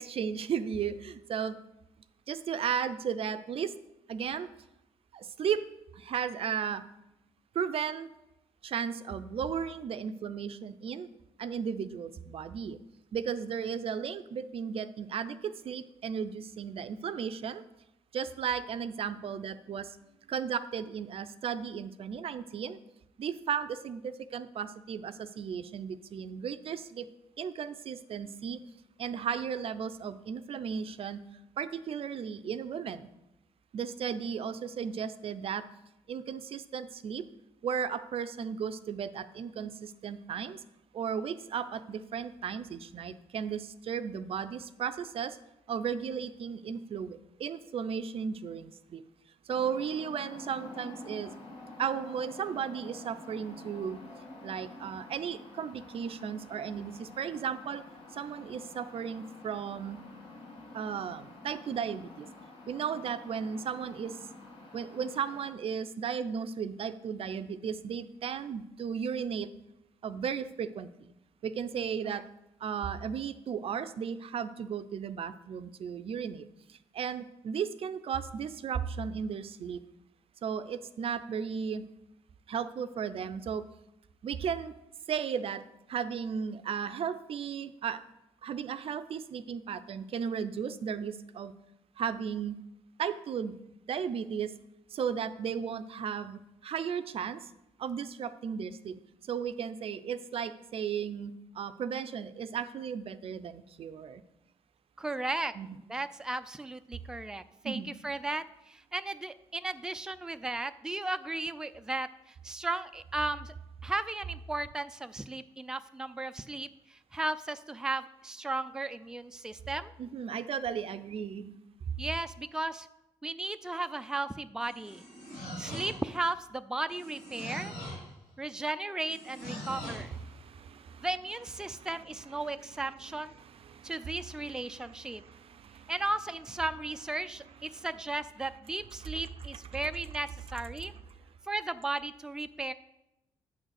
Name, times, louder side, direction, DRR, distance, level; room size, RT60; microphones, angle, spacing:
voice 1, 0.0-1.6 2.3-3.7 4.1-4.5 5.1-5.6 6.0-6.8 7.6-8.1 8.6-11.1 11.4-12.8 13.1-17.6 18.1-19.9 20.3-22.8 23.2-27.1 27.4-28.6 29.0-31.2 31.6-33.0 33.7-35.7 36.1-37.2 37.6-40.6 40.9-45.4 45.7-49.0 49.5-51.3 51.8-54.0 54.4-57.8 58.2-60.0 60.7-62.3 62.7-64.1 64.7-69.5 70.0-70.9 71.4-72.3 72.6-76.4 76.9-79.8 80.4-81.9 82.5-83.7 84.2-84.7 85.1-85.6 85.9-88.0 88.4-91.5 92.0-92.6 93.0-93.6 93.9-94.5 94.9-97.4 97.8-99.0 99.3-104.2 105.6-105.7 107.6-107.9 120.0-121.6 130.3-131.1 131.6-132.0 133.0-133.2 133.4-134.8 135.3-135.9 139.7-139.8, right 7 dB, 55° right, 12 dB, 0.5 m, -35 dB
sound 1, 49.5-65.5, left 2 dB, 55° left, 1.9 m, -49 dB
voice 2, 105.0-105.5 105.9-112.1 112.4-113.5 113.8-119.9 122.0-122.9 123.2-125.0 125.6-127.7 128.4-130.1 131.0-133.4 133.8-135.2 135.9-140.9 141.5-142.7, right 2 dB, 5° right, 10 dB, 0.4 m, -35 dB
sound 2, 124.6-126.2 126.9-128.1 129.1-130.1, equal, 85° left, 3.3 m, -42 dB
8.5 x 3.9 x 6.4 m, 0.89 s
supercardioid pair, 60°, 11 cm